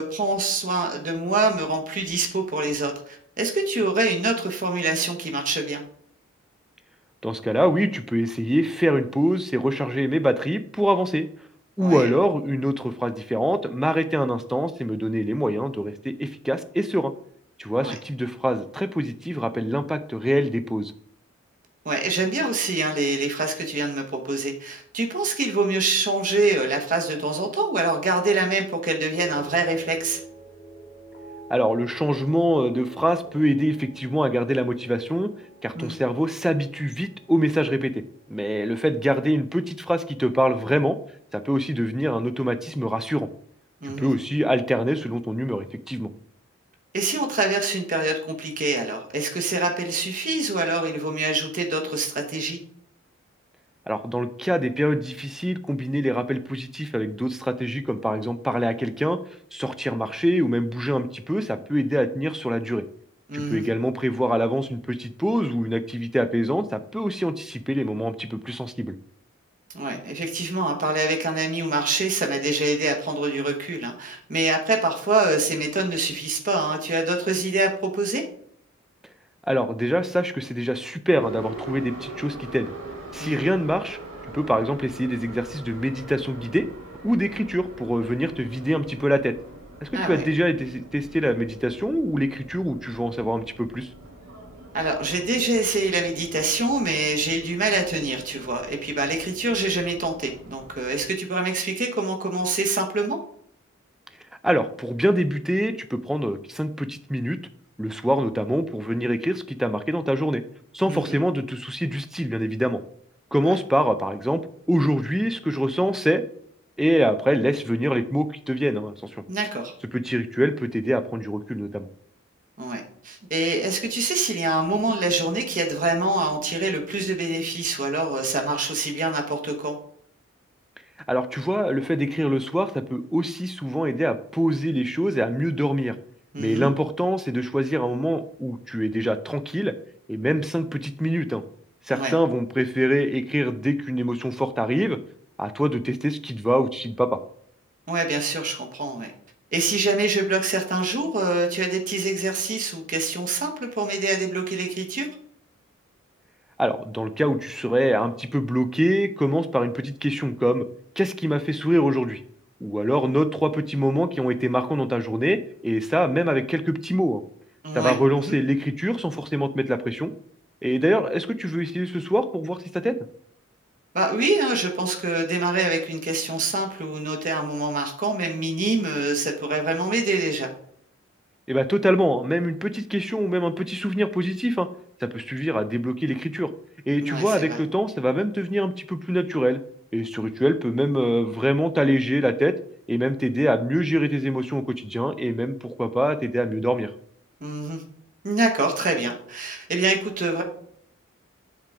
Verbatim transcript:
prends soin de moi me rend plus dispo pour les autres. Est-ce que tu aurais une autre formulation qui marche bien? Dans ce cas-là, oui, tu peux essayer faire une pause, c'est recharger mes batteries pour avancer. Ou Ouais. alors, une autre phrase différente, m'arrêter un instant, c'est me donner les moyens de rester efficace et serein. Tu vois, ce Ouais. type de phrase très positive rappelle l'impact réel des pauses. Ouais, j'aime bien aussi hein, les, les phrases que tu viens de me proposer. Tu penses qu'il vaut mieux changer euh, la phrase de temps en temps ou alors garder la même pour qu'elle devienne un vrai réflexe? Alors, le changement euh, de phrase peut aider effectivement à garder la motivation, car ton Hmm. cerveau s'habitue vite aux messages répétés. Mais le fait de garder une petite phrase qui te parle vraiment, ça peut aussi devenir un automatisme rassurant. Tu peux Mhm. aussi alterner selon ton humeur, effectivement. Et si on traverse une période compliquée alors, est-ce que ces rappels suffisent ou alors il vaut mieux ajouter d'autres stratégies? Alors, dans le cas des périodes difficiles, combiner les rappels positifs avec d'autres stratégies, comme par exemple parler à quelqu'un, sortir marcher ou même bouger un petit peu, ça peut aider à tenir sur la durée. Tu peux Mhm. également prévoir à l'avance une petite pause ou une activité apaisante, ça peut aussi anticiper les moments un petit peu plus sensibles. Ouais, effectivement, hein, parler avec un ami ou marcher, ça m'a déjà aidé à prendre du recul, hein. Mais après, parfois, euh, ces méthodes ne suffisent pas, hein. Tu as d'autres idées à proposer? Alors déjà, sache que c'est déjà super hein, d'avoir trouvé des petites choses qui t'aident. Si Mhm. rien ne marche, tu peux par exemple essayer des exercices de méditation guidée ou d'écriture pour euh, venir te vider un petit peu la tête. Est-ce que Ah tu as ouais. déjà été- testé la méditation ou l'écriture ou tu veux en savoir un petit peu plus? Alors, j'ai déjà essayé la méditation, mais j'ai eu du mal à tenir, tu vois. Et puis, bah, l'écriture, j'ai jamais tenté. Donc, euh, est-ce que tu pourrais m'expliquer comment commencer simplement? Alors, pour bien débuter, tu peux prendre cinq petites minutes, le soir notamment, pour venir écrire ce qui t'a marqué dans ta journée, sans Mhm. forcément de te soucier du style, bien évidemment. Ouais. Commence par, euh, par exemple, aujourd'hui, ce que je ressens, c'est, et après, laisse venir les mots qui te viennent, hein, attention. D'accord. Ce petit rituel peut t'aider à prendre du recul, notamment. Ouais. Et est-ce que tu sais s'il y a un moment de la journée qui aide vraiment à en tirer le plus de bénéfices, ou alors euh, ça marche aussi bien n'importe quand? Alors, tu vois, le fait d'écrire le soir, ça peut aussi souvent aider à poser les choses et à mieux dormir. Mais Mhm. l'important, c'est de choisir un moment où tu es déjà tranquille, et même cinq petites minutes, hein. Ouais. Certains vont préférer écrire dès qu'une émotion forte arrive, à toi de tester ce qui te va ou ce qui ne va pas. Ouais, bien sûr, je comprends, ouais. Et si jamais je bloque certains jours, euh, tu as des petits exercices ou questions simples pour m'aider à débloquer l'écriture? Alors, dans le cas où tu serais un petit peu bloqué, commence par une petite question comme: qu'est-ce qui m'a fait sourire aujourd'hui? Ou alors note trois petits moments qui ont été marquants dans ta journée, et ça, même avec quelques petits mots, hein. Ça va Ouais. relancer Mhm. l'écriture sans forcément te mettre la pression. Et d'ailleurs, est-ce que tu veux essayer ce soir pour voir si ça t'aide? Bah oui, hein, je pense que démarrer avec une question simple ou noter un moment marquant, même minime, euh, ça pourrait vraiment m'aider déjà. Eh bien totalement, hein. Même une petite question ou même un petit souvenir positif, hein, ça peut suffire à débloquer l'écriture. Et tu Ouais, vois, c'est avec vrai. le temps, ça va même devenir un petit peu plus naturel. Et ce rituel peut même euh, vraiment t'alléger la tête et même t'aider à mieux gérer tes émotions au quotidien et même, pourquoi pas, t'aider à mieux dormir. Mhm. D'accord, très bien. Eh bien, écoute, euh,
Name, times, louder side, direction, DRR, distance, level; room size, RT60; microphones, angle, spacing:
voice 1, 0.0-5.8 11.8-12.1 17.8-17.9 21.8-30.2 35.7-35.9 43.8-44.1 46.9-52.6 63.3-63.6 69.7-78.2 83.2-83.5 89.9-90.2 94.7-103.2 110.9-111.2 113.4-113.6 119.3-119.7 122.6-129.8 136.3-136.7 141.9-142.1 147.9-149.1 149.5-155.1 167.6-168.4 173.9-180.5 187.0-187.6 197.4-197.8 198.2-200.4, right 2 dB, 40° right, 4 dB, 1.0 m, -25 dB
voice 2, 7.2-11.3 11.8-17.1 17.6-20.9 31.5-35.3 35.6-38.0 38.3-41.0 41.3-43.3 43.8-46.1 53.9-59.2 59.5-62.8 63.3-68.9 79.5-82.7 83.1-84.0 84.3-86.7 87.0-89.3 89.8-93.9 104.4-107.4 107.8-110.4 110.7-112.8 113.3-114.4 114.7-116.2 116.8-119.2 119.9-121.9 131.1-136.0 136.4-139.7 140.1-141.4 141.8-145.0 145.4-147.2 156.6-160.7 161.0-162.2 162.6-167.2 167.7-170.1 170.6-173.0 181.5-184.7 185.0-186.5 186.9-189.6 189.9-192.5 192.9-196.9, equal, ahead, 10 dB, 0.3 m, -24 dB
sound 1, 29.1-39.5 39.8-40.4, right 2 dB, 45° left, 1.4 m, -46 dB
Subway metro underground, 81.2-101.0, right 1 dB, 80° right, 3.1 m, -42 dB
7.4 x 3.8 x 4.7 m, 0.64 s
head